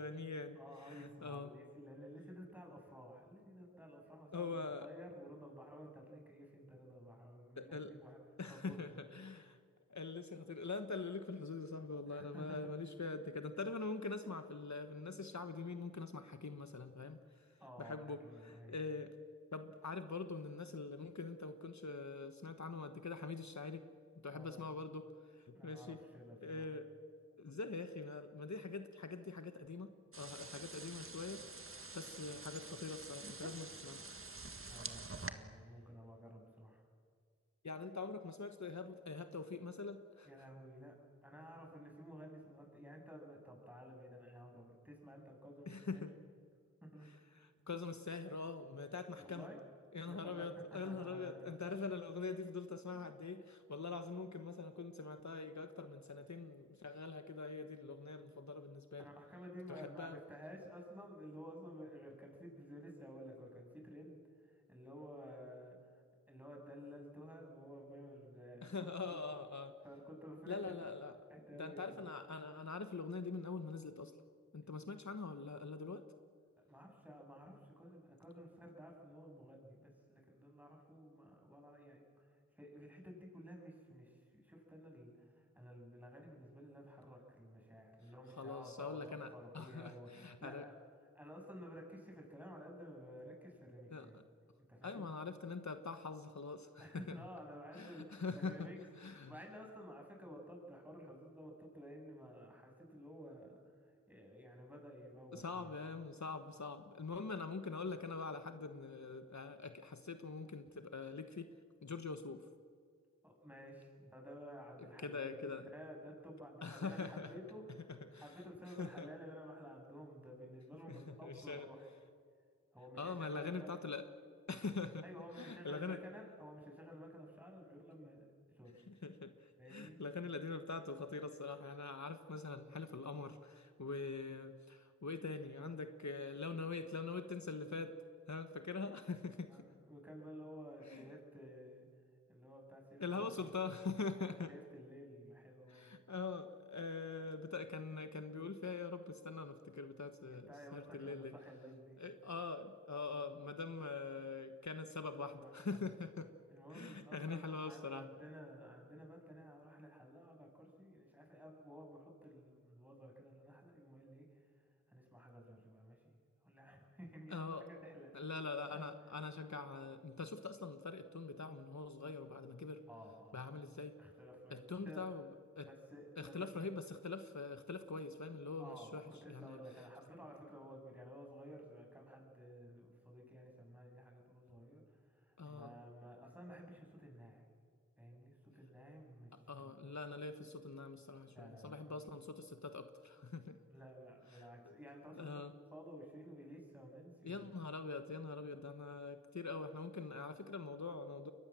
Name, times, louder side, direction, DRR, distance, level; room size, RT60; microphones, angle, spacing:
voice 1, 0.0-1.5 4.3-4.9 7.6-7.9 8.4-9.6 9.9-17.5 17.8-19.1 19.5-23.8 24.2-26.0 26.4-26.9 27.4-29.9 30.2-34.1 37.6-40.3 45.7-46.1 47.7-49.5 49.9-59.1 59.7-60.2 68.6-69.8 70.5-71.2 71.6-74.1 74.5-76.0 88.4-90.7 93.9-94.2 94.8-97.3 97.7-98.7 99.0-99.3 105.3-111.5 111.8-112.4 115.0-115.7 116.6-117.3 117.9-118.3 118.7-119.1 120.9-121.7 122.9-124.0 124.5-125.0 125.4-126.0 128.9-138.0 138.3-139.5 140.8-141.0 143.0-144.5 145.7-151.3 152.0-156.3 156.7-158.1 167.3-167.7 168.1-172.8 173.3-174.0 174.5-175.3 175.6-175.7 176.2-179.6 185.4-185.7 189.5-193.6 194.3-194.8 195.1-195.5 197.2-201.3, left 4 dB, 70° left, 9 dB, 1.3 m, -44 dB
voice 2, 0.6-4.5 4.8-8.2 8.5-9.1 12.1-13.1 14.2-14.3 17.6-18.8 24.3-24.7 25.5-26.7 34.6-36.8 40.2-41.0 41.2-46.1 46.8-47.1 49.2-49.6 50.1-51.6 52.9-53.0 59.0-64.2 64.4-69.2 69.8-70.9 71.3-72.1 76.6-82.3 82.6-90.8 91.1-94.2 94.7-95.1 96.8-98.8 99.1-105.7 106.5-106.7 113.2-117.9 118.2-121.9 122.7-123.7 125.0-128.8 129.6-130.0 139.4-141.9 142.3-143.5 144.5-145.9 150.3-152.0 155.0-155.9 156.5-164.3 164.9-166.1 166.4-168.1 168.7-169.2 172.9-173.4 174.0-175.1 175.6-176.7 178.6-187.4 188.0-189.7 191.3-192.0 193.7-195.4 195.7-197.5, equal, 5° right, 1 dB, 7.9 m, -54 dB
sound 1, 30.1-35.3, right 3 dB, 45° right, 1.7 m, -48 dB
29.5 x 22.5 x 7.6 m, 2.1 s
wide cardioid pair, 45°, 30 cm